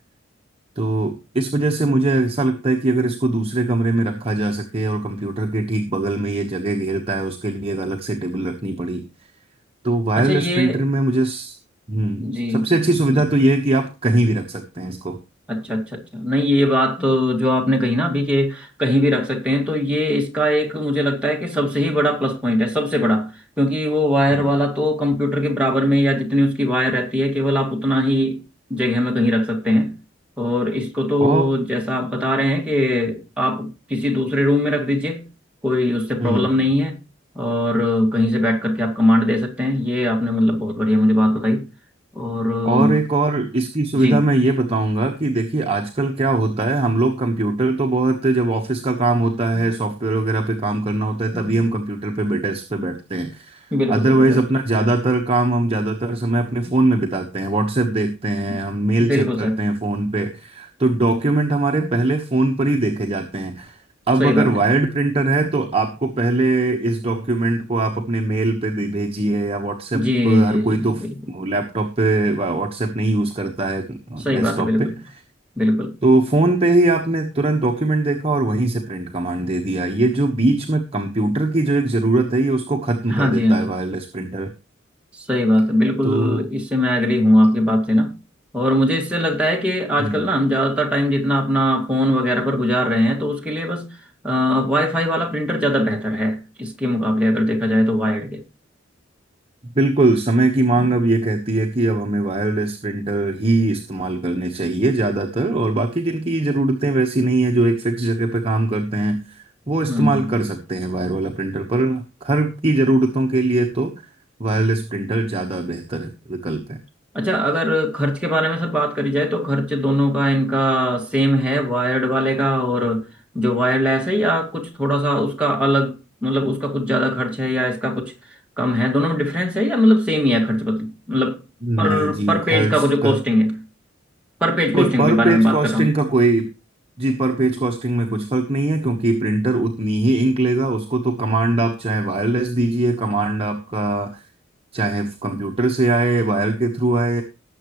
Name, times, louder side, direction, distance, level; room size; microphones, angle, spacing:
voice 1, 0.8-9.0 9.8-11.6 11.9-15.2 24.3-24.5 31.2-31.5 36.2-36.7 42.6-63.8 64.1-74.9 76.0-84.5 86.0-86.5 90.0-90.3 99.7-113.9 114.4-116.8 131.6-133.1 134.7-136.5 137.0-144.2 144.7-147.2, right 2 dB, 30° right, 1.3 m, -21 dB
voice 2, 10.2-10.8 12.2-12.7 15.5-23.3 23.6-28.4 28.7-29.9 30.4-35.2 35.6-37.0 37.3-41.7 42.1-43.0 43.9-44.3 51.3-51.7 53.7-54.4 56.7-56.8 58.5-58.6 59.0-59.6 61.8-62.0 64.2-64.5 65.4-65.5 69.9-71.1 74.2-75.0 75.6-76.0 83.1-83.7 85.1-88.2 88.5-94.0 94.2-98.4 100.8-100.9 109.9-110.3 117.1-123.0 123.3-128.1 128.6-131.4 131.8-133.5 134.4-135.9, equal, 5° right, 2.2 m, -20 dB
19.0 x 7.4 x 3.1 m
head